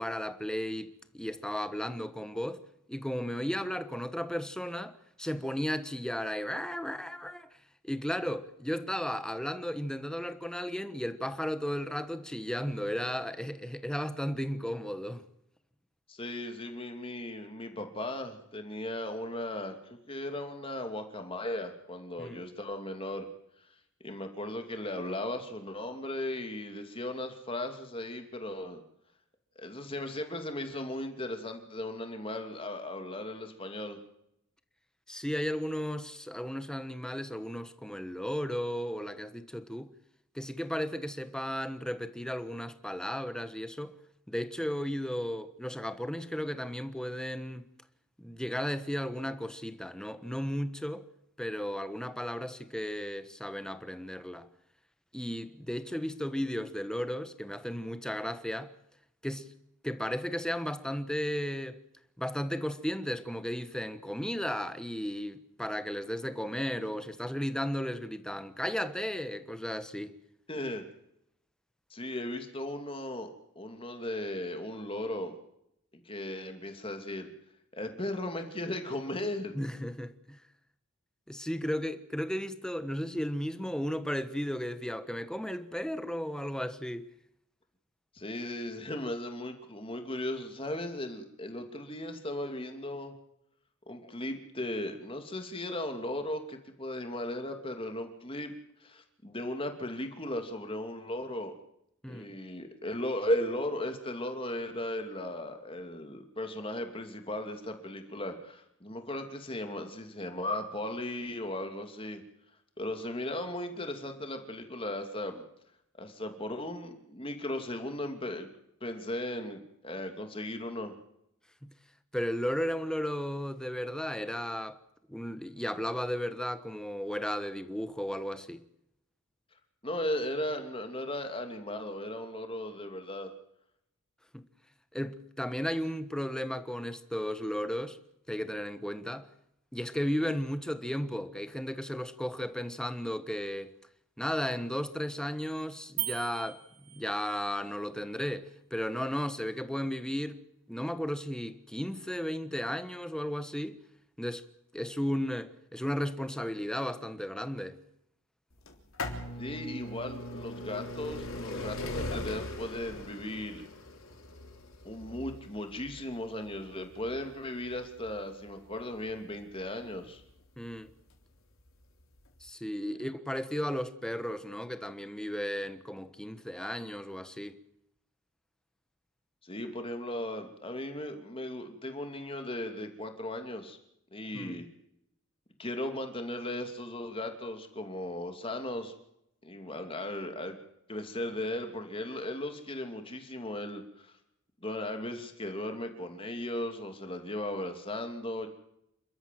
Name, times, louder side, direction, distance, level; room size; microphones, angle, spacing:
voice 1, 0.0-2.6 2.9-7.5 7.8-15.2 22.2-22.4 35.1-39.9 40.3-43.9 44.3-47.7 48.2-51.0 51.4-54.5 55.1-58.7 59.2-59.5 59.8-61.8 62.2-70.2 79.5-80.4 81.3-87.1 102.0-102.3 121.6-121.7 122.1-124.8 125.1-128.6 134.3-134.4 134.9-138.0 138.3-139.3 139.7-143.7 144.2-146.6 146.9-153.8 154.2-154.4 154.7-157.8 170.6-170.9 172.4-177.6 184.3-184.6, equal, 5° left, 1.2 m, -34 dB
voice 2, 16.1-23.3 24.0-28.8 29.6-34.0 70.5-70.8 71.9-75.4 76.0-77.3 77.7-79.5 88.1-93.1 93.9-98.5 98.8-101.5 102.1-112.2 112.8-115.5 116.0-118.5 118.8-121.0 129.8-133.3 159.3-163.7 164.8-170.2 179.4-183.8 184.1-184.7 185.6-188.9 189.4-190.6 190.9-194.1 194.6-198.5, left 1 dB, 25° left, 2.7 m, -37 dB
sound 1, 146.0-147.5, right 16 dB, 75° right, 1.6 m, -38 dB
sound 2, 158.7-170.3 171.1-171.2 172.2-172.3 172.5-172.6, left 2 dB, 80° left, 3.6 m, -40 dB
29.0 x 13.5 x 7.7 m
head